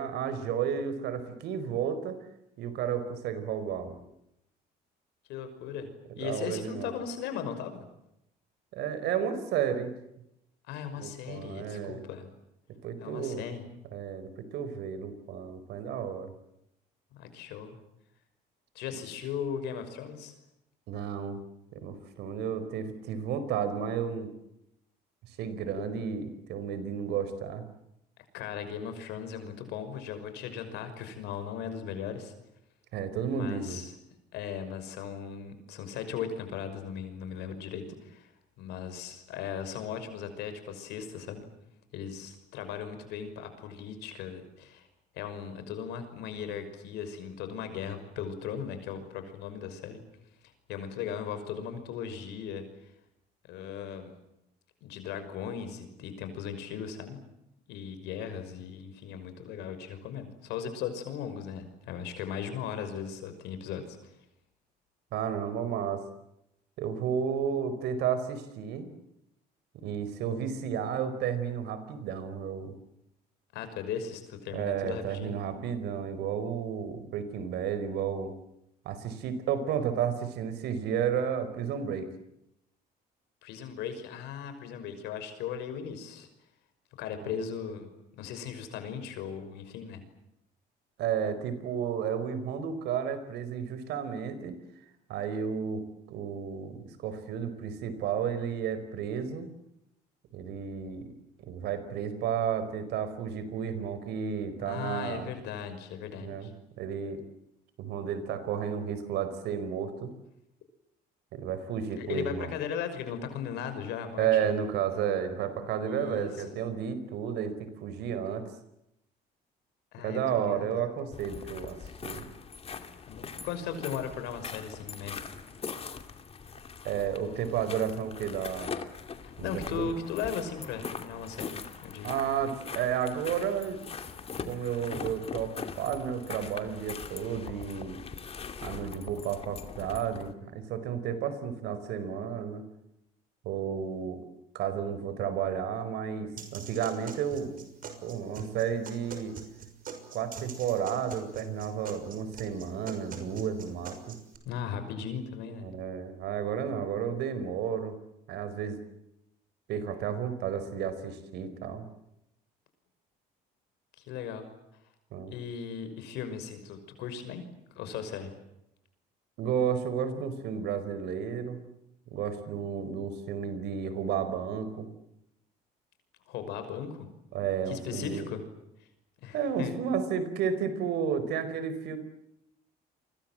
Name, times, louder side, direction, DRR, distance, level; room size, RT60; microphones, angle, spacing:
voice 1, 0.0-2.2 2.6-4.0 6.2-6.9 8.7-9.9 11.0-12.0 12.8-13.4 13.9-16.3 20.9-21.4 21.7-24.3 25.4-27.6 32.9-33.8 65.1-66.0 66.8-68.9 69.7-72.8 74.5-78.3 78.8-82.1 87.1-87.3 91.0-94.6 95.1-95.8 96.1-99.5 100.3-101.1 101.4-105.3 106.2-106.5 106.8-107.2 107.8-110.1 111.3-112.5 114.2-118.5 120.0-122.2 126.8-128.7 129.4-129.9 132.0-133.8 134.4-138.0 138.6-142.6 143.4-144.2 144.5-147.5 148.0-149.4 150.1-154.2 155.6-158.0 158.3-158.8 159.7-161.9 165.1-165.3 169.4-171.6 172.1-174.9 177.3-178.2 179.3-182.0, right 8 dB, 80° right, 12 dB, 4.8 m, -32 dB
voice 2, 5.3-5.9 6.2-7.9 10.7-12.3 13.0-13.6 17.1-17.8 18.7-20.3 28.3-32.3 33.3-33.9 34.3-38.3 38.6-41.5 41.9-44.9 45.1-50.0 50.7-52.6 53.5-54.1 54.8-57.2 57.7-64.0 73.5-75.4 83.4-86.3 87.0-87.9 88.1-90.0 104.6-106.5 112.0-114.5 115.8-116.3 119.9-120.2 120.5-120.8 123.1-125.2 129.2-132.1 154.4-155.7 164.1-164.4 165.3-167.4 167.7-168.3 176.3-177.1 177.7-178.4 179.2-179.7, left 7 dB, 90° left, 9 dB, 5.9 m, -37 dB
sound 1, 121.1-140.3, left 6 dB, 35° left, 2.6 m, -42 dB
sound 2, 146.4-154.4, right 7 dB, 55° right, 6.3 m, -43 dB
30.0 x 24.5 x 7.7 m, 0.82 s
cardioid pair, 110°, 17 cm